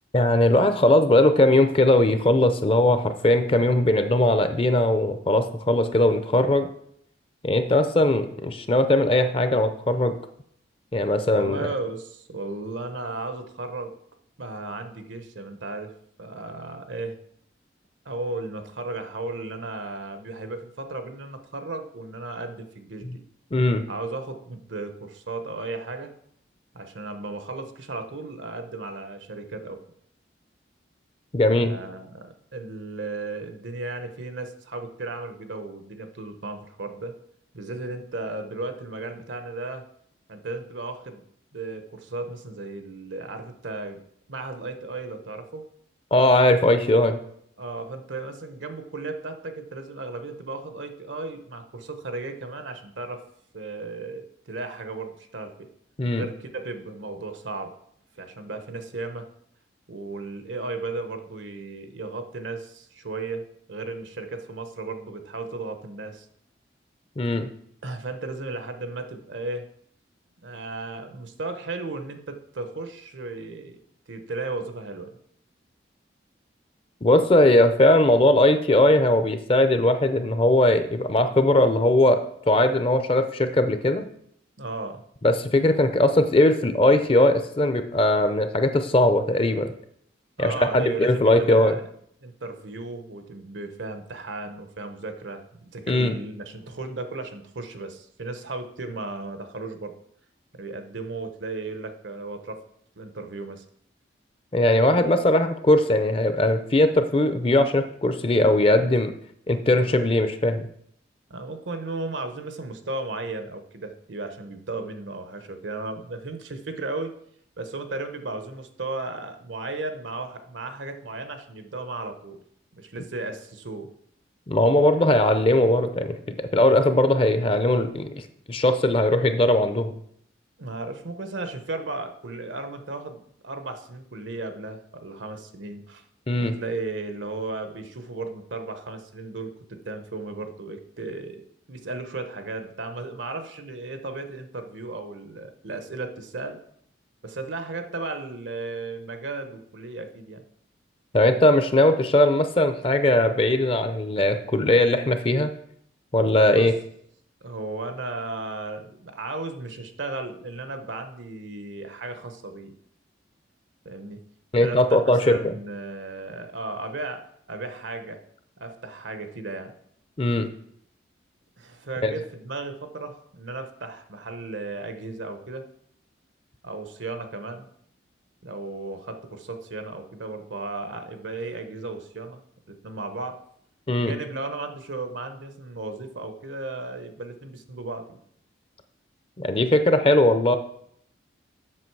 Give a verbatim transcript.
يعني الواحد خلاص بقاله كام يوم كده ويخلص، اللي هو حرفيا كام يوم بنقدمه على ايدينا وخلاص نخلص كده ونتخرج. يعني انت مثلا مش ناوي تعمل اي حاجة لما تتخرج؟ يعني مثلا. والله بص، والله انا عاوز اتخرج. آه، عندي جيش زي ما انت عارف. آه ايه اول ما اتخرج احاول ان انا بي- هيبقى في فتره بين ان انا اتخرج وان انا اقدم في الجيش دي. امم. عاوز اخد كورسات او اي حاجه عشان لما بخلص جيش على طول اقدم على شركات او كده. جميل. آه ال- الدنيا يعني في ناس اصحابي كتير عملوا كده والدنيا بتظبط معاهم في الحوار ده. بالذات ان انت دلوقتي المجال بتاعنا ده انت لازم تبقى واخد كورسات مثلا زي ال- عارف انت معهد الاي تي اي لو تعرفه. اه، عارف اي تي اي. اه فانت مثلا جنب الكليه بتاعتك انت لازم اغلبيه تبقى واخد اي تي اي مع كورسات خارجيه كمان عشان تعرف آه، تلاقي حاجه برضه تشتغل فيها. غير امم. كده بيبقى الموضوع صعب في عشان بقى في ناس ياما. والاي اي بدأ برضه ي- يغطي ناس شويه، غير ان الشركات في مصر برضه بتحاول تضغط الناس. امم. فانت لازم لحد ما تبقى ايه، آه، مستواك حلو ان انت تخش ت- تلاقي وظيفه حلوه. بص، هي فعلا موضوع الاي تي اي هو بيساعد الواحد ان هو يبقى معاه خبرة، اللي هو تعاد ان هو اشتغل في شركة قبل كده. اه بس فكرة انك اصلا تتقبل في الاي تي اي اساسا بيبقى من الحاجات الصعبة تقريبا. يعني مش اي اه حد ايوه بيتقبل في لازم الاي تي اي. يبقى انترفيو وتبقى فيها امتحان وفيها مذاكرة تذاكر امم. ال- عشان تخش ده كله عشان تخش. بس في ناس صحابي كتير ما ما دخلوش برضه. يعني بيقدموا وتلاقي يقول لك هو اترفض في الانترفيو مثلا. يعني واحد مثلا راح ياخد كورس، يعني هيبقى في انترفيو عشان ياخد كورس ليه او يقدم انترنشيب ليه؟ مش فاهم. آه، ممكن انهم عاوزين مثلا مستوى معين او كده يبقى عشان بيبداوا منه او حاجه شبه كده. انا ما ما فهمتش الفكره قوي. بس هم تقريبا بيبقوا عاوزين مستوى معين معاه معاه حاجات معينه عشان يبداوا معاه على طول، مش لسه يأسسوه. ما هما برضه هيعلموا برضه، يعني في في الاول والاخر برضه هي- هيعلموا ال- الشخص اللي هيروح يتدرب عندهم. ما اعرفش، ممكن مثلا عشان في اربع كل اربع انت واخد اربع سنين كليه قبلها ولا خمس سنين. امم. فتلاقي اللي هو بيشوفوا برضه انت اربع خمس سنين دول كنت بتعمل فيهم ايه برضه بيكت- بيسالوك شويه حاجات بتاع ما ما اعرفش ايه طبيعه الانترفيو او ال- الاسئله بتسال. بس هتلاقي حاجات تبع ال- المجال والكليه اكيد يعني. يعني انت مش ناوي تشتغل مثلا حاجة بعيدة عن الكلية اللي احنا فيها ولا ايه؟ بص، هو انا عاوز مش هشتغل ان انا ابقى عندي حاجه خاصه بي. فاهمني. ان يعني انا انت افتح هتقطع شركة. مثلا اه آه، ابيع ابيع حاجه، افتح حاجه كده يعني. امم. فجت في دماغي فتره ان انا افتح محل اجهزه او كده، او صيانه كمان. لو خدت كورسات صيانه او كده برضه ه- يبقى ايه اجهزه وصيانه الاتنين مع بعض. جانب امم. لو انا ما عندي شغل ما عندي مثلا وظيفه او كده يبقى الاتنين بيسندوا بعض. يعني دي فكرة حلوة والله.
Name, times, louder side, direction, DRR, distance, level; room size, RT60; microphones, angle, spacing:
voice 1, 0.1-6.7 7.4-10.1 10.9-11.6 23.0-23.2 23.5-23.8 31.3-31.7 46.1-47.2 56.0-56.2 67.2-67.5 77.0-82.2 82.5-84.1 85.2-89.7 90.4-91.8 95.9-96.1 104.5-109.1 109.5-110.7 124.5-128.1 128.5-130.0 136.3-136.6 151.1-155.5 156.1-156.7 164.5-165.5 170.2-170.5 172.0-172.1 183.9-184.1 189.4-190.6, left 1 dB, 30° left, 9 dB, 0.5 m, -20 dB
voice 2, 11.3-13.9 14.4-15.9 16.2-17.2 18.0-23.2 23.9-26.1 26.7-29.8 31.5-37.1 37.5-39.9 40.3-41.2 41.5-44.0 44.3-45.6 47.6-53.2 53.5-55.7 56.2-57.7 58.2-59.3 59.9-66.3 67.8-69.7 70.4-73.8 74.1-75.1 84.6-85.0 90.4-91.9 92.2-99.9 100.6-102.6 103.0-103.6 109.7-109.9 111.3-117.1 117.6-122.4 122.7-123.9 124.9-125.2 130.6-136.0 136.4-141.4 141.7-146.6 147.2-150.4 156.3-156.8 157.4-162.7 163.8-164.2 164.5-167.2 167.5-168.2 168.6-169.7 171.6-175.7 176.6-177.6 178.4-182.4 182.7-183.4 184.0-188.2, right 3 dB, 80° right, 8 dB, 0.9 m, -35 dB
7.7 x 6.2 x 4.6 m, 0.67 s
head